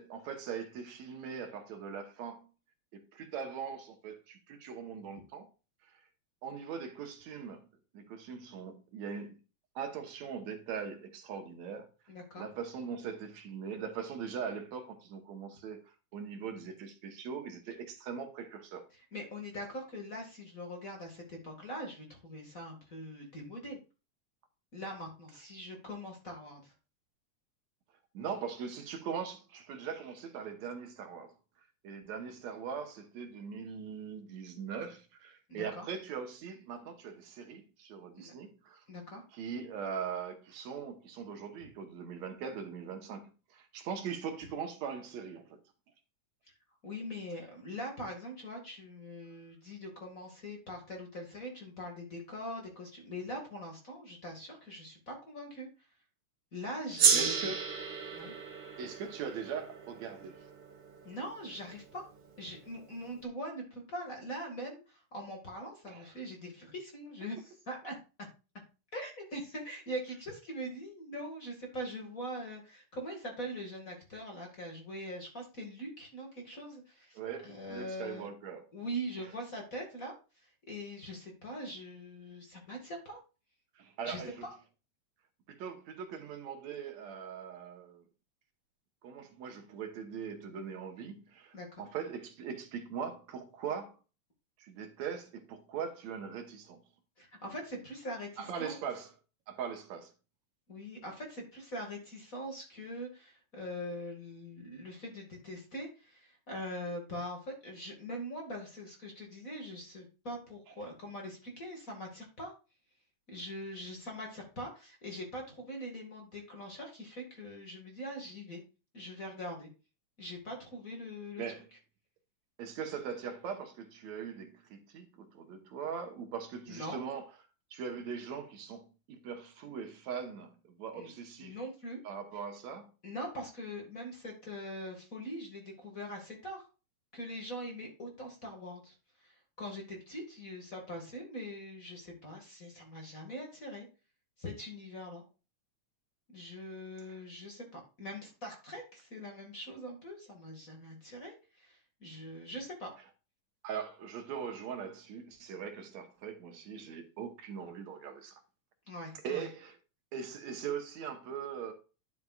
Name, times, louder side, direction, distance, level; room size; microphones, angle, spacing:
voice 1, 0.0-2.5 2.9-5.5 5.8-6.0 6.4-7.7 7.9-9.4 9.8-11.9 12.4-18.8 28.1-31.3 31.8-38.8 39.3-45.6 57.1-57.7 58.8-60.5 65.9-66.1 77.1-78.6 79.2-79.3 83.8-84.5 85.5-88.1 89.0-94.0 94.6-96.8 98.4-99.1 99.5-100.1 121.4-121.7 122.6-127.3 127.7-131.6 132.0-132.9 147.0-147.2 153.6-158.4 159.2-159.8 160.1-161.7, right 7 dB, 70° right, 2.3 m, -41 dB
voice 2, 12.1-12.5 19.1-23.8 24.7-26.7 35.5-35.9 38.2-38.3 38.9-39.2 46.8-55.7 56.5-57.5 58.1-58.3 61.0-62.1 62.4-68.0 68.9-78.3 78.7-80.1 80.4-83.2 84.0-84.6 91.5-91.9 97.2-98.8 100.7-112.5 113.3-118.6 118.9-119.7 120.2-121.4 126.7-127.0 131.0-131.1 131.4-132.0 133.0-136.6 137.1-138.9 139.2-143.9 144.4-145.2 146.3-152.9 158.9-159.5, equal, 30° left, 2.0 m, -42 dB
Gong, 57.0-61.7, right 6 dB, 50° right, 2.1 m, -32 dB
11.0 x 7.9 x 2.4 m
omnidirectional pair, 3.4 m